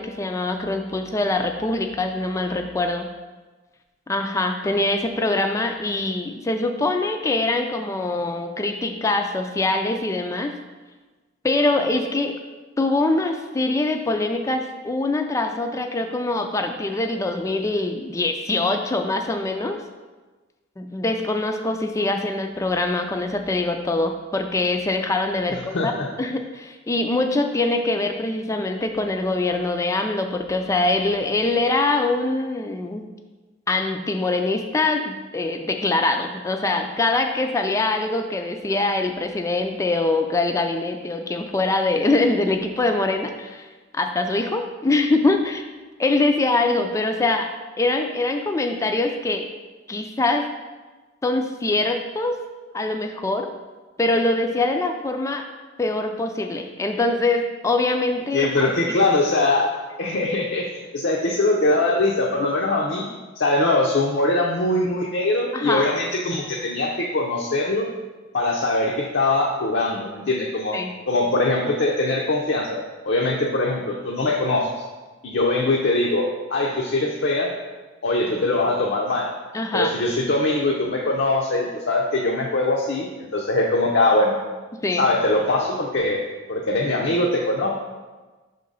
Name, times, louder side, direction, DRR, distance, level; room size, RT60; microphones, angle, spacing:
voice 1, 0.0-3.1 4.1-10.5 11.4-12.3 12.8-19.8 20.8-25.9 26.2-33.0 33.7-43.7 43.9-45.6 46.0-47.5 47.8-49.5 49.9-50.4 51.2-52.4 52.7-53.5 54.0-55.4 55.8-58.7 65.5-65.9 70.7-70.9 79.5-79.9 84.8-85.1, left 2 dB, 15° left, 5 dB, 0.3 m, -23 dB
voice 2, 25.7-26.1 58.3-59.7 60.0-60.7 60.9-63.0 63.4-67.9 68.3-70.8 71.1-72.8 73.1-74.7 75.2-77.5 78.0-79.3 79.7-83.1 83.3-84.4 85.0-86.2 86.5-87.7, left 2 dB, 65° left, -1 dB, 0.6 m, -22 dB
5.6 x 3.7 x 5.3 m, 1.3 s
head